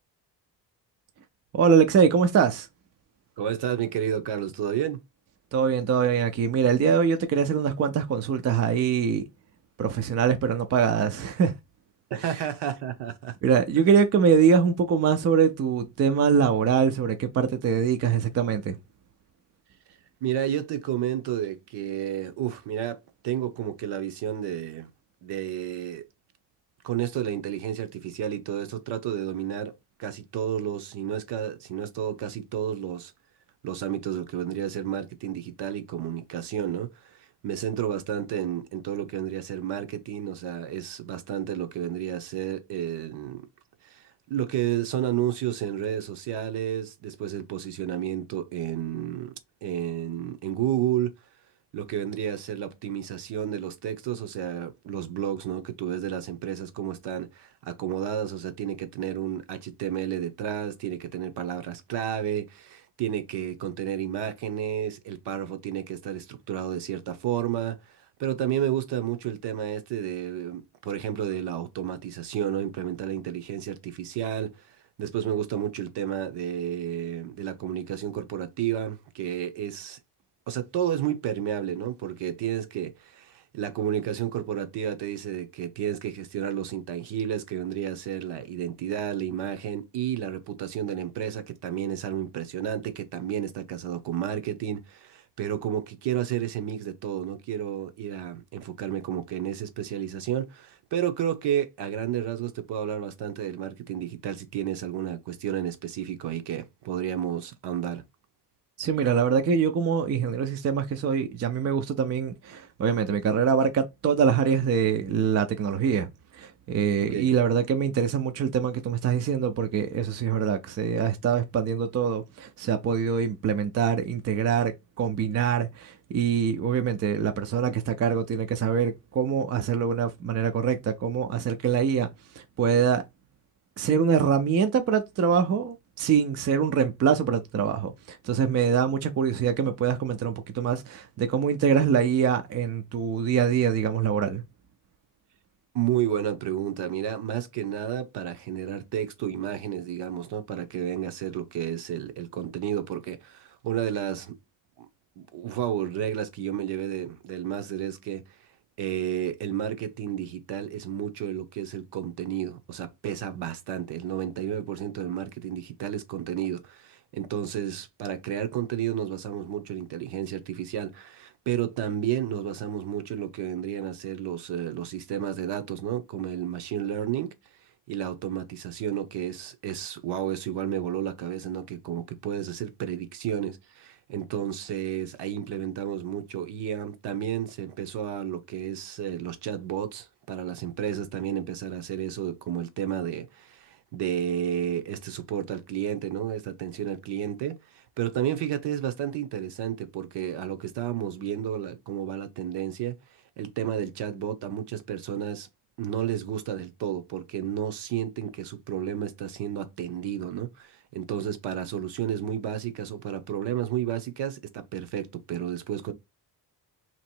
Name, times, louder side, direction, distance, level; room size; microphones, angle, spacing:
voice 1, 1.5-2.7 5.5-9.2 9.8-11.5 12.2-12.5 13.4-18.8 108.8-132.1 132.3-133.0 133.8-144.4, right 7 dB, 40° right, 0.4 m, -24 dB
voice 2, 3.4-5.0 12.1-13.4 20.2-24.9 25.2-26.0 26.8-33.1 33.6-36.9 37.4-43.5 43.8-49.3 49.6-51.1 51.7-67.8 68.2-80.0 80.5-108.0 117.0-117.3 145.7-154.4 154.8-154.9 155.2-158.2 158.8-177.3 177.9-203.0 203.4-205.5 205.8-215.9, right 10 dB, 75° right, 0.9 m, -31 dB
3.0 x 2.9 x 4.3 m
cardioid pair, 170°, 41 cm